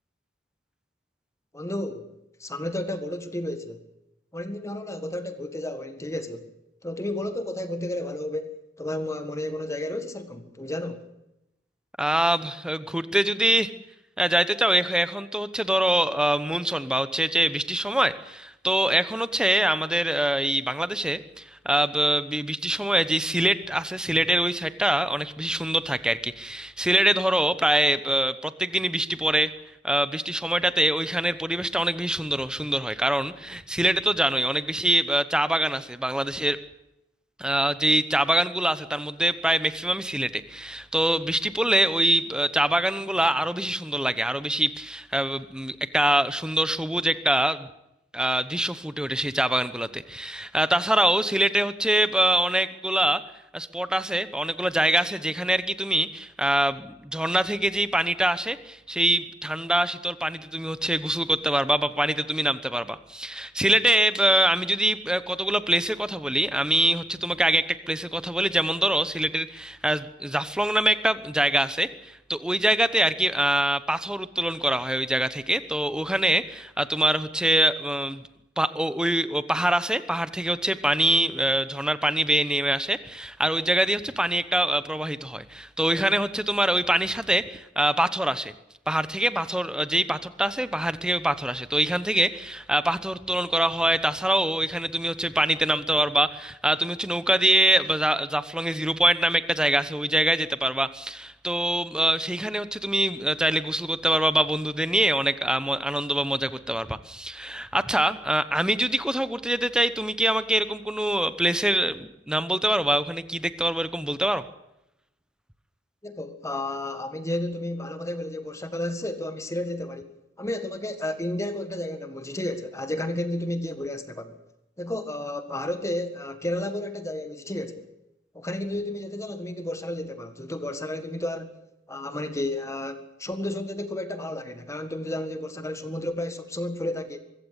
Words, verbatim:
বন্ধু, সামনে তো একটা বড় ছুটি রয়েছে। অনেকদিন হলো না কোথাও একটা ঘুরতে যাওয়া হয়নি, ঠিক আছে? তো তুমি বলো তো কোথায় ঘুরতে গেলে ভালো হবে। তোমার ম- মনে কোনো জায়গা রয়েছে সেরকম, তুমি জানো? আহ ঘুরতে যদি আহ, যাইতে চাও, এখ- এখন তো হচ্ছে ধরো মনসুন বা হচ্ছে যে বৃষ্টির সময়। তো এখন হচ্ছে আমাদের আহ, এই বাংলাদেশে আহ, ব- বি- বৃষ্টির সময় যে সিলেট আছে, সিলেটের ওই সাইডটা অনেক বেশি সুন্দর থাকে আর কি। সিলেটে ধরো প্রায় প্রত্যেক দিনই বৃষ্টি পড়ে। আহ, বৃষ্টির সময়টাতে ওইখানের পরিবেশটা অনেক বেশি সুন্দর সুন্দর হয়, কারণ সিলেটে তো জানোই অনেক বেশি আহ, চা বাগান আছে বাংলাদেশের। আহ, যে চা বাগানগুলো আছে তার মধ্যে প্রায় ম্যাক্সিমামই সিলেটে। তো বৃষ্টি পড়লে ওই আহ, চা বাগানগুলো আরো বেশি সুন্দর লাগে, আরো বেশি আহ, উম, একটা সুন্দর সবুজ একটা আহ, দৃশ্য ফুটে ওঠে সেই চা বাগানগুলোতে। আহ, তাছাড়াও সিলেটে হচ্ছে আহ, অনেকগুলা স্পট আছে, অনেকগুলো জায়গা আছে যেখানে আর কি তুমি আহ, ঝর্ণা থেকে যেই পানিটা আসে, সেই ঠান্ডা শীতল পানিতে তুমি হচ্ছে গোসল করতে পারবা বা পানিতে তুমি নামতে পারবা। সিলেটে আহ, আমি যদি আহ, কতগুলো প্লেসের কথা বলি, আমি হচ্ছে তোমাকে আগে একটা প্লেসের কথা বলি। যেমন ধরো সিলেটের আহ, জাফলং নামে একটা জায়গা আছে। তো ওই জায়গাতে আর কি আহ, পাথর উত্তোলন করা হয় ওই জায়গা থেকে। তো ওখানে আহ, তোমার হচ্ছে উম, পা- ও- ওই ও পাহাড় আছে, পাহাড় থেকে হচ্ছে পানি, আহ, ঝর্ণার পানি বেয়ে নেমে আসে। আর ওই জায়গা দিয়ে হচ্ছে পানি একটা আহ, প্রবাহিত হয়। তো ওইখানে হচ্ছে তোমার ওই পানির সাথে আহ, পাথর আসে। পাহাড় থেকে পাথর, আহ, যেই পাথরটা আছে পাহাড় থেকে ওই পাথর আসে, তো ওইখান থেকে আহ, পাথর উত্তোলন করা হয়। তাছাড়াও এখানে তুমি হচ্ছে পানিতে নামতে পারবা। আহ, তুমি হচ্ছে নৌকা দিয়ে বা জা- জাফলং এ জিরো পয়েন্ট নামে একটা জায়গা আছে, ওই জায়গায় যেতে পারবা। তো আহ, সেইখানে হচ্ছে তুমি আহ, চাইলে গোসল করতে পারবা বা বন্ধুদের নিয়ে অনেক আহ, ম- আনন্দ বা মজা করতে পারবা। আচ্ছা, আহ, আমি যদি কোথাও ঘুরতে যেতে চাই, তুমি কি আমাকে এরকম কোনো প্লেসের নাম বলতে পারো বা ওখানে কি দেখতে পারবো এরকম বলতে পারো? দেখো, আহ আমি যেহেতু, তুমি ভালো কথাই বলে যে বর্ষাকাল আসছে, তো আমি সিলেট যেতে পারি। আমি না তোমাকে আহ, ইন্ডিয়ার কয়েকটা জায়গার নাম বলছি, ঠিক আছে? আর যেখানে কিন্তু তুমি গিয়ে ঘুরে আসতে পারো। দেখো, আহ, ভারতে আহ, কেরালা বলে একটা জায়গা রয়েছে, ঠিক আছে? ওখানে কিন্তু যদি তুমি যেতে চাও না, তুমি কিন্তু বর্ষাকালে যেতে পারো। যেহেতু বর্ষাকালে তুমি তো আর আহ, মানে কি আহ, সমুদ্র সৈকতে খুব একটা ভালো লাগে না, কারণ তুমি তো জানো যে বর্ষাকালে সমুদ্র প্রায় সবসময় ফুলে থাকে।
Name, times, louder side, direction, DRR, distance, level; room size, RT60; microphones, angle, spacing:
voice 1, 1.5-2.1 2.4-3.8 4.3-6.5 6.8-11.1 116.0-124.4 124.8-127.9 128.3-131.6 131.9-137.2, left 1 dB, 15° left, 9 dB, 1.7 m, -32 dB
voice 2, 12.0-13.7 14.2-29.5 29.8-36.6 37.4-47.7 48.1-53.2 53.5-78.2 78.6-88.5 88.9-114.4, right 1 dB, 5° right, 14 dB, 1.0 m, -24 dB
24.0 x 15.5 x 8.2 m, 0.87 s
head